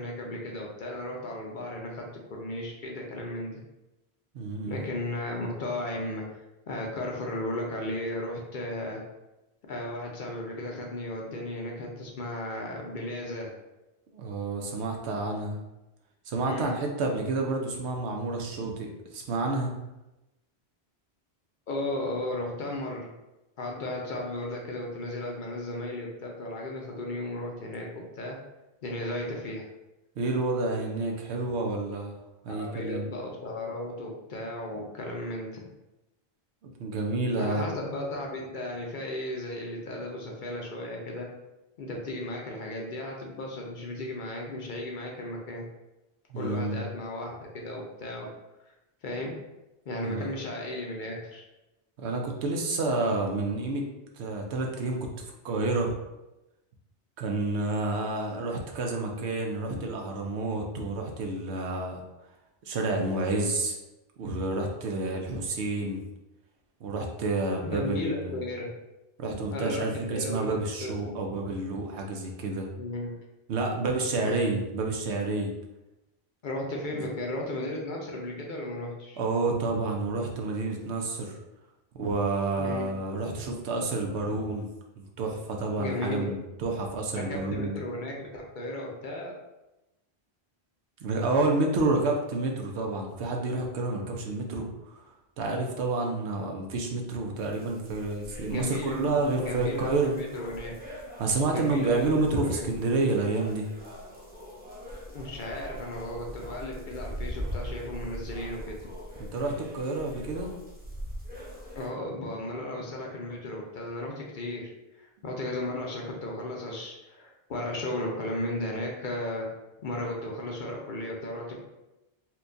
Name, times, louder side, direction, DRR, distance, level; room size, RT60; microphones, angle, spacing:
voice 1, 0.0-3.6 4.7-6.4 6.7-9.0 9.7-13.5 16.4-16.7 21.7-23.1 23.6-28.4 28.8-29.7 32.5-35.6 37.3-41.3 41.8-45.6 46.3-48.3 49.0-49.4 49.9-51.4 67.6-68.7 69.5-70.9 72.8-73.2 74.2-74.6 76.4-79.2 82.6-82.9 85.8-86.3 87.1-89.3 98.4-99.1 99.4-100.7 101.5-102.7 105.1-108.8 111.7-119.5 119.8-121.6, left 1 dB, 55° left, 0 dB, 0.7 m, -35 dB
voice 2, 4.3-4.8 14.1-15.6 16.3-19.7 30.2-32.1 32.4-33.1 36.6-37.7 46.3-46.9 50.0-50.3 52.0-53.8 54.1-55.1 55.4-55.9 57.2-62.0 62.6-63.8 64.2-66.0 66.8-68.4 69.2-72.7 73.5-75.5 76.9-77.0 79.2-81.4 81.9-84.7 85.0-87.8 91.0-95.0 95.4-100.1 101.2-103.7 109.2-110.6, right 3 dB, 90° right, 1 dB, 0.9 m, -29 dB
sound 1, 97.4-111.9, equal, 10° right, 0.7 m, -42 dB
4.4 x 2.2 x 2.6 m, 0.97 s
omnidirectional pair, 1.1 m